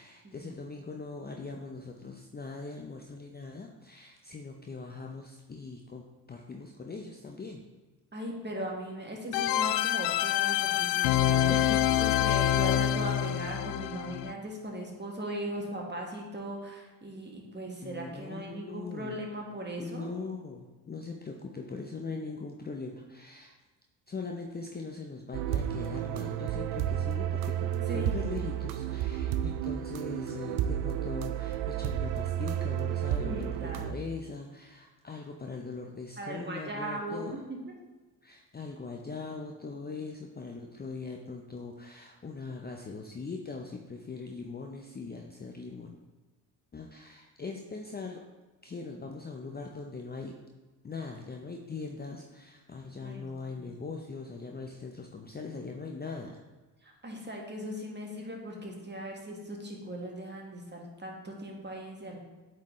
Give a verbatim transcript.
Entonces el domingo no haríamos nosotros nada de almuerzo ni nada, sino que bajamos y compartimos con ellos también. Ay, pero a mí me, esto sí me da como pena porque sí, porque yo ando apegada con mi familia antes con esposo, hijos, papás y todo, y, y pues ¿será que no hay ningún No, problema por eso? no, no se preocupe, por eso no hay ningún problema. Solamente es que no se nos vaya a quedar tanto siempre que sube, porque como son Sí. perritos, entonces eh, de pronto echar una pastica, uno no sabe, un Sí, dolor de claro. cabeza, algo para el dolor de Para el estómago, guayabo. todo, al guayabo, todo eso, para el otro día de pronto una gaseosita o si prefiere limones y al ser limón. ¿Ya? Es pensar que nos vamos a un lugar donde no hay nada, ya no hay tiendas, allá Ay, no hay negocios, allá no hay centros comerciales, allá no hay nada. ay, sabe que eso sí me sirve porque es que a ver si estos chicuelos dejan de estar tanto tiempo ahí encerrados.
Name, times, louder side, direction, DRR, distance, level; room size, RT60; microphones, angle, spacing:
voice 1, 0.0-7.6 11.5-12.0 17.8-19.2 19.8-23.6 24.1-37.4 38.2-46.0 46.7-48.2 48.6-50.4 50.8-56.4, left 4 dB, 20° left, 2 dB, 0.7 m, -41 dB
voice 2, 8.1-11.5 12.0-20.1 27.9-28.5 33.2-34.0 36.2-37.6 52.9-53.7 56.8-62.2, right 1 dB, 20° right, 0 dB, 1.7 m, -38 dB
sound 1, 9.3-14.3, left 12 dB, 60° left, 0.5 m, -26 dB
sound 2, 25.3-33.9, right 11 dB, 65° right, 0.6 m, -32 dB
8.4 x 4.1 x 3.2 m, 1.2 s
hypercardioid pair, 50°, 49 cm